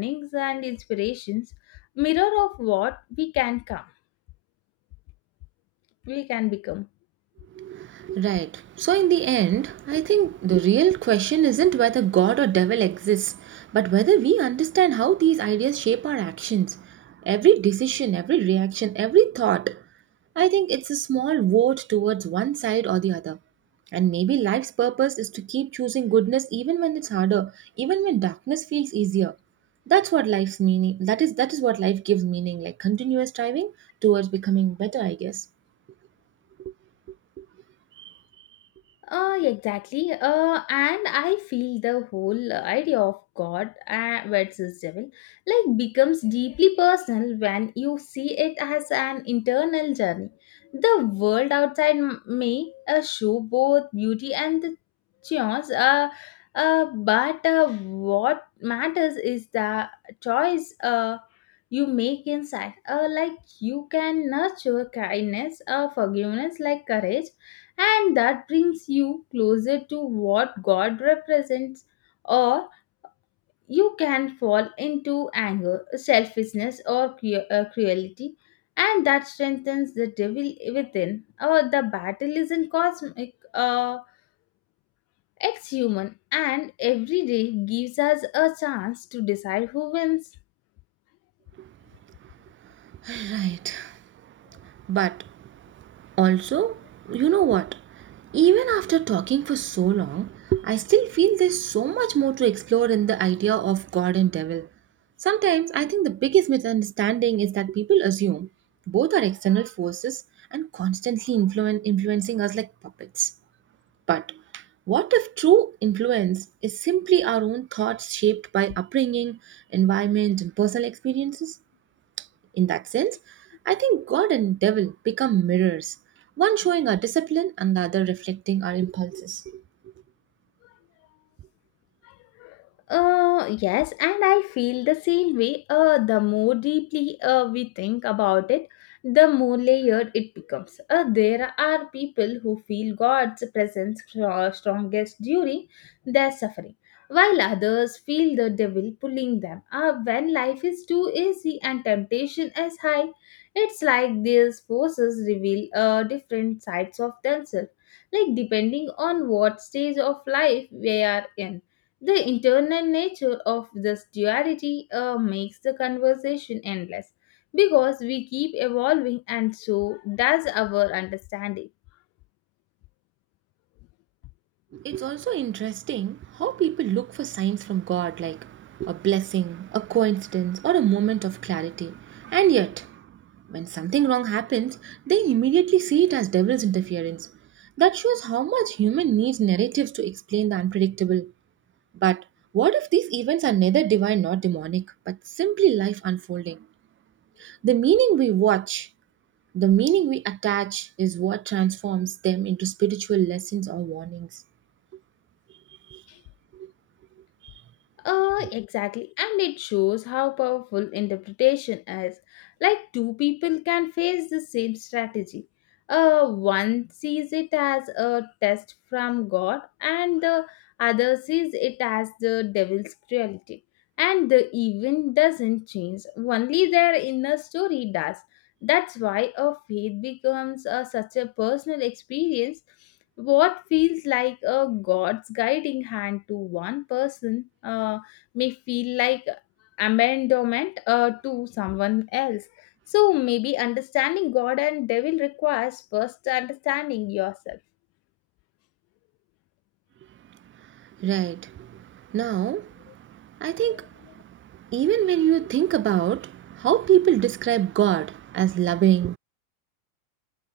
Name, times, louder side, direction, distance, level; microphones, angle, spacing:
voice 1, 0.0-1.5 2.0-3.9 6.1-6.9 39.1-54.8 55.2-61.2 61.7-71.8 72.2-72.7 73.7-78.3 78.8-84.0 85.4-90.2 132.0-132.1 132.4-132.6 132.9-146.7 147.1-161.6 162.0-167.0 167.5-171.7 206.1-206.2 208.0-215.4 215.9-218.6 218.9-223.6 224.0-228.2 228.6-232.6 233.2-239.4 239.8-242.4 242.9-247.6, left 22 dB, 35° left, 1.1 m, -24 dB
voice 2, 7.6-19.8 20.4-23.4 23.9-27.5 27.8-29.4 29.9-33.7 34.0-35.4 36.6-36.7 37.4-37.5 38.0-38.1 91.6-91.7 93.0-94.0 94.6-95.8 96.1-104.7 105.2-108.5 108.9-110.2 110.5-112.7 113.0-113.3 114.1-121.5 122.2-122.3 122.5-123.2 123.7-125.9 126.4-129.6 174.7-183.0 183.5-187.3 187.8-191.3 191.9-192.2 192.5-196.6 197.4-198.9 199.5-204.3 205.9-206.0 206.5-206.7 208.4-208.5 251.0-252.7 253.1-253.9 254.6-259.2, right 12 dB, 25° right, 3.5 m, -23 dB
supercardioid pair, 145°, 44 cm